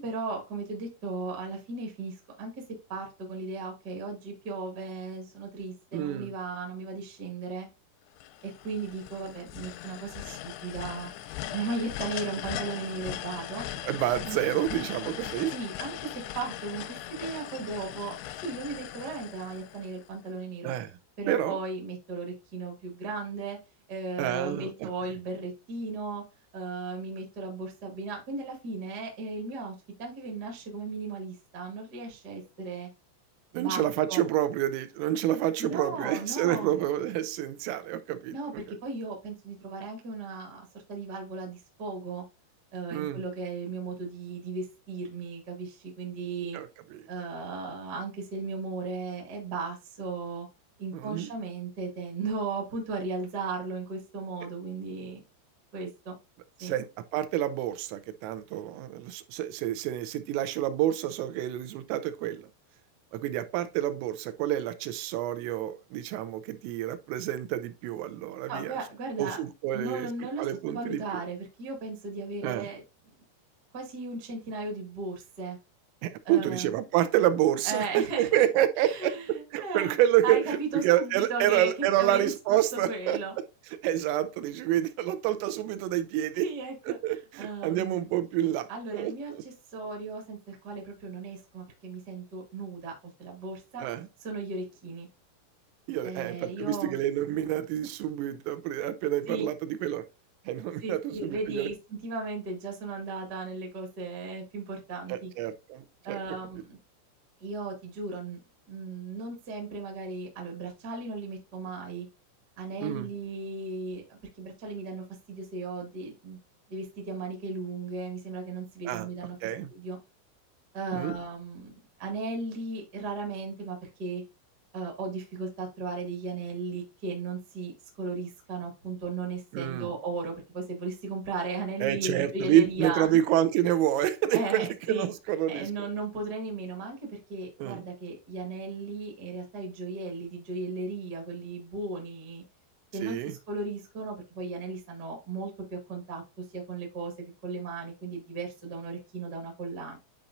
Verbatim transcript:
Però, come ti ho detto, alla fine finisco anche se parto con l'idea: "Okay, oggi piove, sono triste, non mi Mh. va non mi va di scendere", e quindi dico: "Vabbè, mi metto una cosa stupida, una maglietta nera, un pantalone nero e vado". E va a zero, diciamo così. Sì, anche se parto con quest'idea, poi dopo sì, io mi metto veramente la maglietta nera e il pantalone nero, Eh, però però poi metto l'orecchino più grande, ehm, Ah, metto il okay. berrettino, uhm, mi metto la borsa a abbina quindi alla fine, ehm, il mio outfit, anche che nasce come minimalista, non riesce a essere Non ce la faccio basico. proprio dici, non ce la faccio proprio a No, essere no. proprio essenziale, ho capito, No, perché okay. poi io penso di trovare anche una sorta di valvola di sfogo, uhm, in Mh. quello che è il mio modo di di vestirmi, capisci? Eh, Quindi, ho uhm, capito. anche se il mio umore è basso, Mh-mh. inconsciamente tendo appunto a rialzarlo in questo E modo, quindi questo, Beh, sì. se a parte la borsa che tanto, uhm, s se se se se ti lascio la borsa so che il risultato è quello. Ma quindi a parte la borsa, qual è l'accessorio, diciamo, che ti rappresenta di più allora, No, via, gua su o guarda, sul quale non sul non lo quale punti di più? sottovalutare, perché io penso di Eh. avere, mhmm, quasi un centinaio di borse. Eh, appunto dicevo, a Uhm parte la borsa. eh, Per eh, quello hai che capito perché era subito che era che ti era la avrei risposta risposto quello. esatto, dici quindi l'ho tolta subito dai piedi. Sì, ecco. Andiamo un Uhm, po' più in là. allora il mio accessorio, senza il quale proprio non esco, ma perché mi sento nuda, oltre la borsa, Eh. sono gli orecchini. Io eh, Ehm, infatti ho visto che io li hai nominati subito, appre appena hai Sì. parlato di quello, hai Sì, nominato sì, subito gli vedi ore istintivamente già sono andata nelle cose più Eh, importanti. certo, certo, ho capito. Uhm, io ti giuro, n mhmm, non sempre magari allora, bracciali non li metto mai, Mh. anelli perché i bracciali mi danno fastidio se ho de mhmm, dei vestiti a maniche lunghe, mi sembra che non si vedono, Ah, mi danno okay. fastidio. Mh. Uhm, anelli raramente, ma perché, uhm, ho difficoltà a trovare degli anelli che non si scoloriscano, appunto non Mh. essendo oro, perché poi se volessi comprare Eh, anelli in certo, lì ne gioielleria trovi quanti ne vuoi di quelli eh, che non sì, eh, non scoloriscono. non potrei nemmeno, ma anche perché Mh. guarda che gli anelli e in realtà i gioielli di gioielleria, quelli buoni, che non si Sì. scoloriscono, perché poi gli anelli stanno molto più a contatto sia con le cose che con le mani, quindi è diverso da un orecchino, da una collana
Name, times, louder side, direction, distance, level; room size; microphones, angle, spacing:
voice 1, 0.0-2.5 2.9-7.7 8.4-11.1 11.5-13.7 15.5-16.1 16.3-18.1 18.4-20.7 21.2-23.6 23.9-26.2 26.5-32.9 33.5-34.2 35.6-36.8 38.3-42.2 42.7-46.6 47.1-50.5 50.8-55.2 55.7-56.1 56.6-56.7 68.5-69.4 69.7-72.8 73.7-75.6 76.2-76.7 77.6-78.4 78.8-80.0 80.2-83.3 86.3-88.1 88.7-92.9 93.2-93.8 94.2-95.1 96.0-97.0 99.3-99.4 100.8-105.3 106.0-106.8 107.4-108.4 108.7-112.1 112.6-116.4 116.7-119.4 119.7-120.0 120.7-124.2 124.7-127.7 128.0-133.2 134.3-135.1 135.5-142.4 142.9-150.0, right 3 dB, 60° right, 1.0 m, -36 dB
voice 2, 5.9-6.3 13.8-15.5 20.6-20.9 21.3-21.6 24.2-24.9 33.5-38.3 42.9-43.2 46.5-47.0 50.9-51.3 56.6-56.9 57.1-62.5 63.1-68.8 69.2-70.1 70.4-71.2 72.4-72.7 76.0-83.2 83.8-86.5 87.0-88.7 88.9-89.4 93.8-94.1 95.9-100.0 100.5-101.7 105.1-106.2 112.8-113.1 118.9-119.1 119.4-119.7 120.9-121.2 129.5-129.9 131.8-135.7 137.6-137.8 143.0-143.3, right 12 dB, 90° right, 3.3 m, -28 dB
sound 1, 8.2-20.3, left 13 dB, 85° left, 2.7 m, -39 dB
10.5 x 4.2 x 2.6 m
omnidirectional pair, 5.8 m